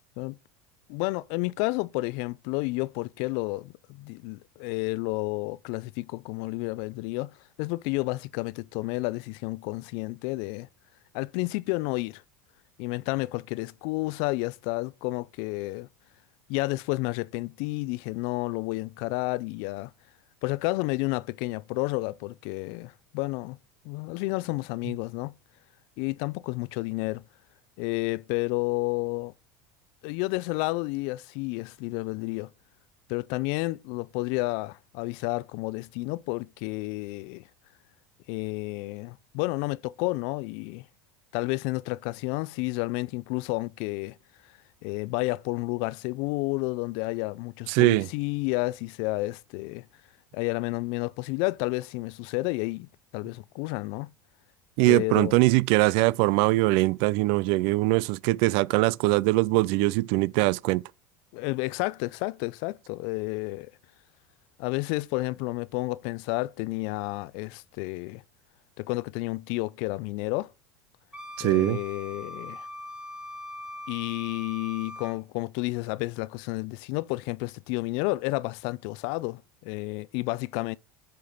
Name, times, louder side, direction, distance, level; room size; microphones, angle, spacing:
voice 1, 0.9-10.7 11.1-12.2 12.8-15.9 16.5-19.9 20.4-23.6 23.8-25.3 26.0-27.2 27.8-29.3 30.0-32.5 33.1-37.4 38.3-40.8 41.3-44.2 44.8-49.8 50.3-54.1 54.9-55.4 61.3-63.7 64.6-68.2 68.8-70.5 71.4-72.7 73.9-80.8, left 23 dB, 65° left, 0.5 m, -31 dB
voice 2, 47.7-48.1 54.8-60.8 71.4-71.8, right 20 dB, 65° right, 0.4 m, -22 dB
Wind instrument woodwind instrument, 71.1-75.2, left 1 dB, 10° right, 1.9 m, -41 dB
8.4 x 6.0 x 7.2 m
supercardioid pair, 100°, 10 cm